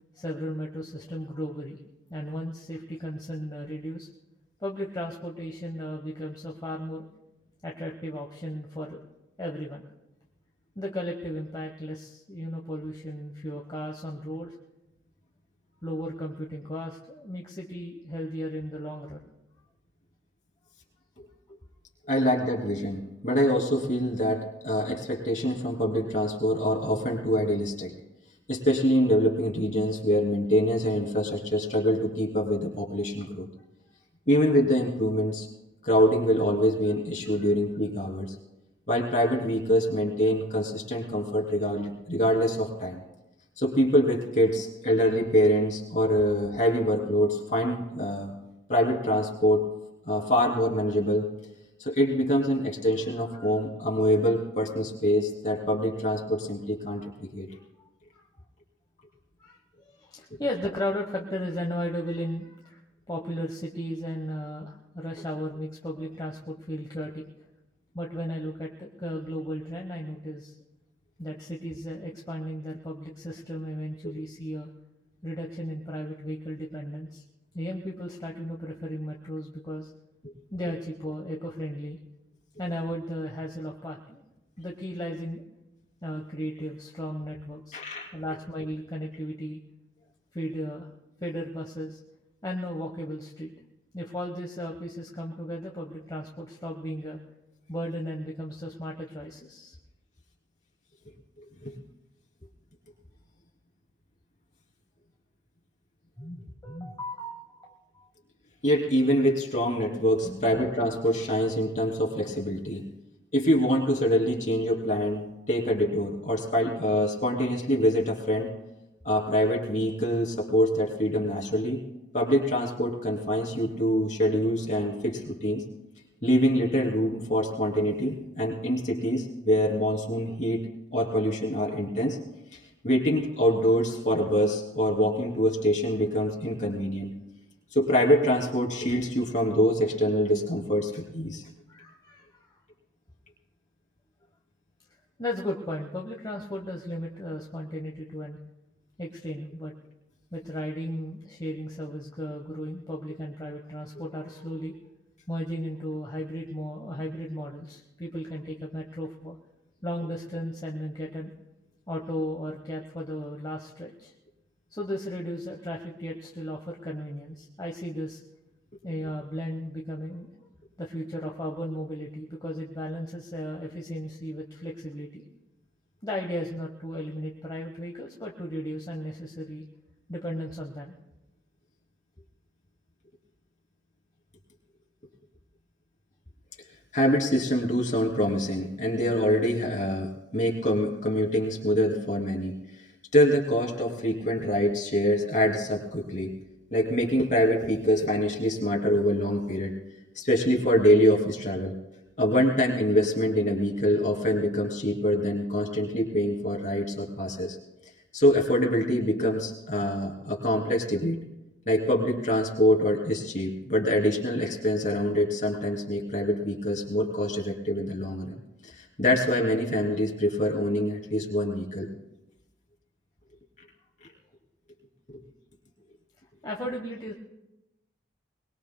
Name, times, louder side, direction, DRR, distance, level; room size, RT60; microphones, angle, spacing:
voice 1, 0.1-1.8 2.1-4.1 4.6-7.1 7.6-9.0 9.4-9.8 10.8-14.5 15.8-19.2 21.5-21.6 37.3-37.5 53.3-53.5 57.6-57.9 59.4-59.6 59.8-62.8 63.1-67.2 67.9-70.6 71.2-74.7 75.2-77.2 77.5-79.9 80.5-82.0 82.6-84.2 84.6-85.4 86.0-87.8 88.1-89.6 90.3-90.9 91.2-92.0 92.4-93.5 93.9-97.2 97.7-99.7 106.2-108.1 110.2-110.6 141.7-142.6 145.2-148.4 149.0-149.7 150.3-154.8 155.3-159.4 159.8-161.3 161.9-164.1 164.7-168.2 168.8-170.5 170.8-175.2 176.0-179.6 180.1-181.0 224.1-224.2 226.4-227.1, equal, 20° left, -1 dB, 1.1 m, -35 dB
voice 2, 22.1-27.9 28.5-33.5 34.3-35.5 35.8-38.3 38.9-43.0 43.6-48.3 48.7-49.6 50.0-51.3 51.8-57.5 87.7-88.1 101.6-101.7 108.6-112.8 113.3-118.5 119.0-121.8 122.1-125.6 126.2-132.2 132.8-137.1 137.7-141.4 186.9-192.5 193.1-196.3 196.7-199.7 200.2-201.7 202.2-207.6 208.1-211.2 211.7-221.9, equal, 40° left, -1 dB, 2.8 m, -25 dB
23.0 x 21.0 x 2.2 m, 0.95 s
head